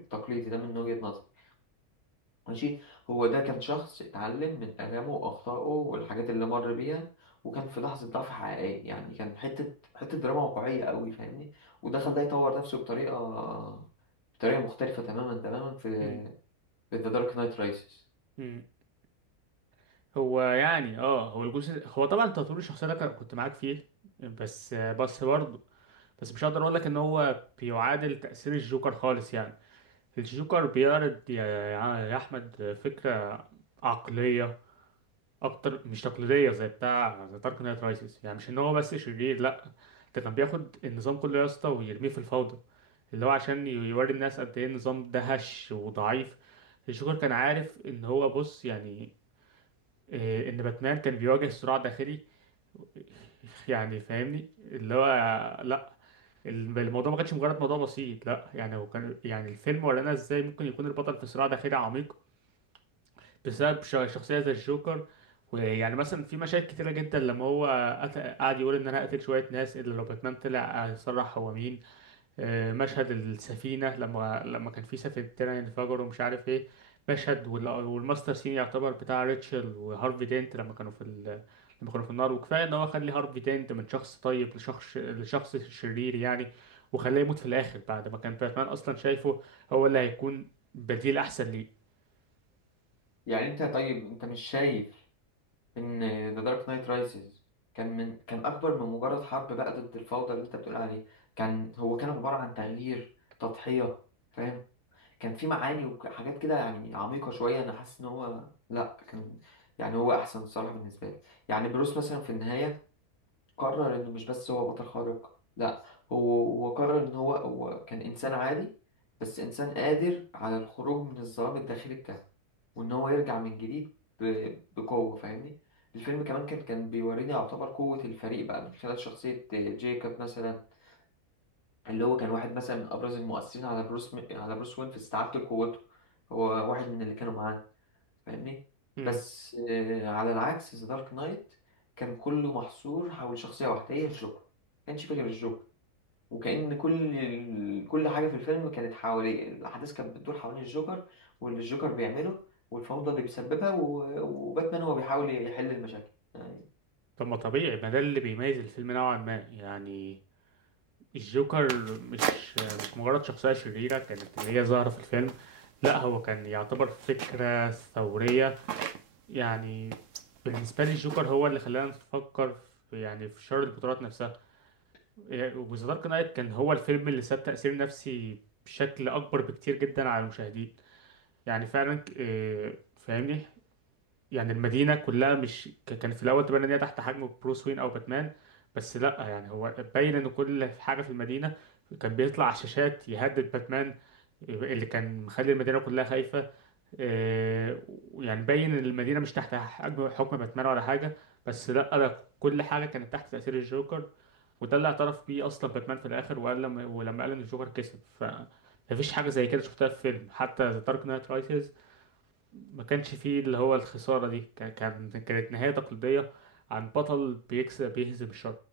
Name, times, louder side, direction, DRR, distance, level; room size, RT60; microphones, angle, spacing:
voice 1, 0.1-1.2 2.5-9.7 9.9-13.8 14.4-16.3 16.9-17.8 93.3-94.9 95.8-97.3 97.7-101.0 101.4-103.1 103.4-103.9 104.3-104.6 105.2-108.4 108.7-112.7 113.6-115.2 115.6-118.7 119.2-122.2 122.8-123.8 124.2-125.5 125.9-130.6 130.9-131.0 131.8-135.8 136.3-137.6 138.3-138.6 139.0-141.4 142.0-144.3 144.9-145.6 146.3-152.4 152.7-156.0 156.3-156.6 162.7-162.8, left 1 dB, 65° left, 0 dB, 3.1 m, -32 dB
voice 2, 20.1-23.8 24.2-25.6 26.2-29.5 30.2-33.4 33.8-34.5 35.4-39.6 39.8-42.6 43.1-46.3 46.9-49.1 50.1-52.2 53.1-55.8 56.4-62.1 63.4-65.0 65.5-76.6 77.1-81.4 81.8-90.4 90.7-91.6 139.0-139.2 157.2-160.2 161.1-168.6 169.3-169.9 170.4-172.5 172.9-174.3 175.2-178.4 178.7-180.7 181.5-182.7 183.1-183.5 184.3-188.3 188.7-191.7 192.0-193.9 194.5-196.5 197.0-201.1 201.5-202.2 202.4-204.1 204.6-207.9 208.2-208.5 208.9-211.7 212.5-218.5, right 6 dB, 90° right, 8 dB, 1.7 m, -30 dB
sound 1, 161.7-163.1 163.4-164.7 165.0-166.3 166.6-172.0, right 9 dB, 60° right, 1.0 m, -37 dB
9.4 x 7.8 x 4.5 m, 0.34 s
omnidirectional pair, 1.6 m